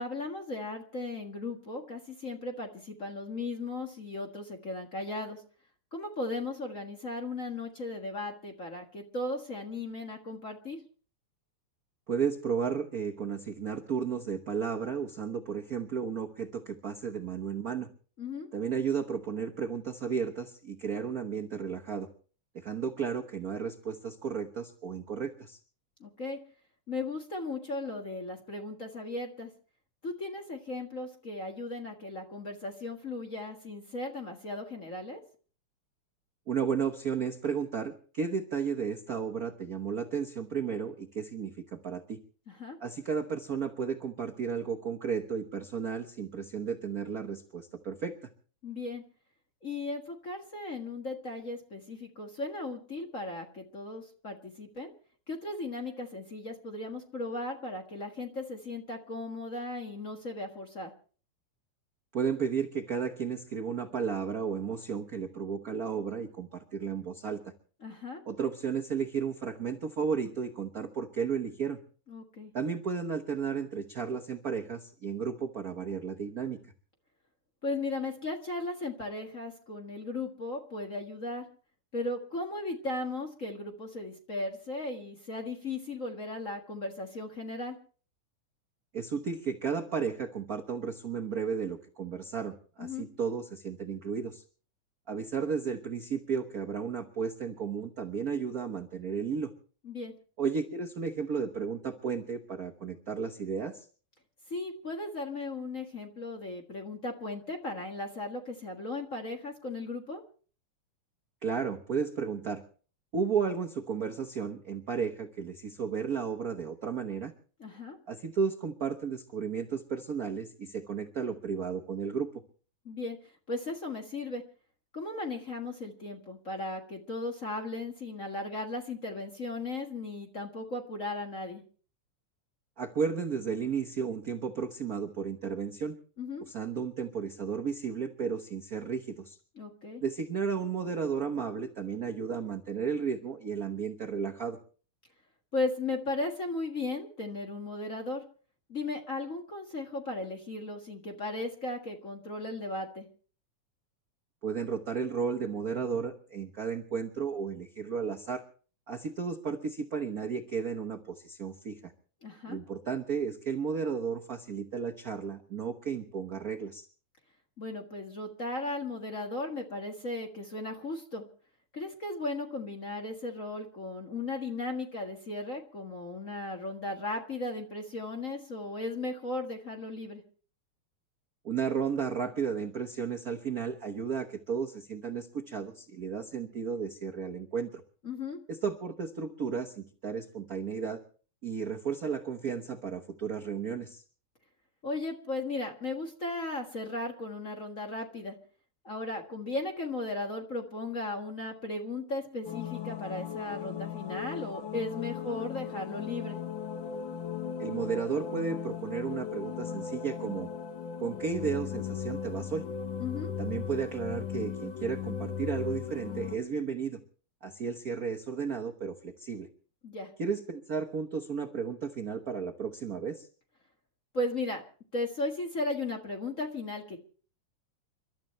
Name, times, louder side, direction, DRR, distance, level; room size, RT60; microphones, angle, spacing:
voice 1, 0.0-5.4 5.9-10.8 18.2-18.5 26.0-26.4 26.9-29.5 30.0-35.2 42.5-42.8 48.6-49.0 49.6-54.9 55.3-60.9 67.8-68.2 72.1-72.5 77.6-81.5 81.9-87.8 92.8-93.1 99.8-100.1 104.5-110.2 117.6-118.0 122.8-123.2 123.5-124.4 124.9-131.6 136.2-136.5 139.6-140.0 145.5-148.2 148.7-153.1 162.2-162.6 167.6-171.2 171.7-180.2 188.0-188.4 194.8-198.4 198.8-206.4 213.0-213.3 219.8-220.1 224.1-224.6 224.9-227.0, left 2 dB, 35° left, 3 dB, 1.4 m, -36 dB
voice 2, 12.1-17.9 18.5-22.1 22.5-25.6 36.5-41.5 41.8-42.2 42.8-48.3 62.1-67.4 68.3-71.8 72.5-76.6 88.9-94.4 95.1-99.5 100.4-103.8 111.4-112.6 113.1-117.3 118.1-122.3 132.8-135.9 136.5-139.4 140.0-144.6 154.4-158.4 158.9-161.9 162.5-166.9 181.4-187.8 188.5-191.0 191.4-194.0 207.6-210.5 211.0-212.6 213.4-217.0 217.4-219.5 220.2-223.3, right 6 dB, 75° right, 3 dB, 0.8 m, -33 dB
sound 1, 202.4-216.4, left 8 dB, 55° left, 1.4 m, -37 dB
29.5 x 13.0 x 3.2 m, 0.41 s
omnidirectional pair, 3.5 m